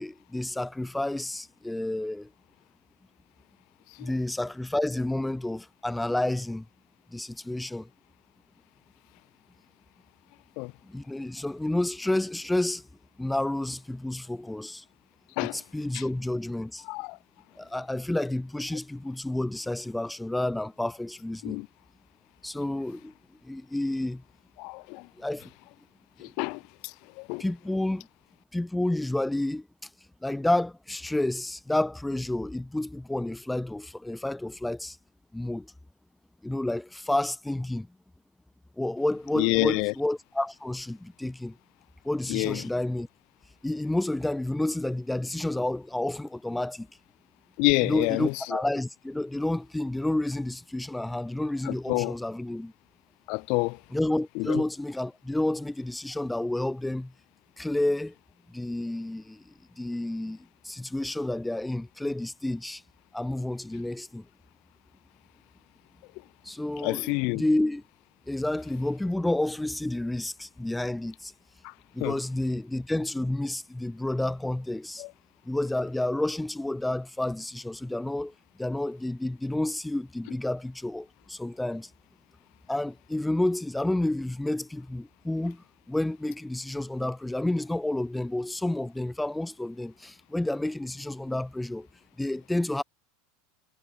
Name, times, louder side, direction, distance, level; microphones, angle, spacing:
voice 1, 0.0-2.3 4.0-6.7 7.1-7.9 10.8-12.8 13.2-14.8 15.5-16.8 17.6-21.6 22.4-23.1 23.4-24.2 25.2-25.5 26.2-26.3 27.4-28.1 28.5-29.9 30.2-35.0 35.3-35.7 36.4-37.9 38.8-41.6 42.0-43.1 43.6-46.9 47.8-52.7 53.9-57.1 57.6-58.1 58.5-62.8 63.1-64.3 66.4-67.8 68.3-71.3 71.9-75.0 75.5-81.9 82.7-91.9 92.2-92.8, left 1 dB, 5° left, 2.0 m, -30 dB
voice 2, 16.9-17.2 21.4-21.7 24.6-25.1 26.2-27.4 39.3-39.9 42.3-42.6 47.6-48.6 51.6-52.2 53.3-53.8 54.3-54.6 66.8-67.4 71.6-71.7 72.0-72.2 75.0-75.1, left 30 dB, 60° left, 1.4 m, -28 dB
hypercardioid pair, 100°, 0 cm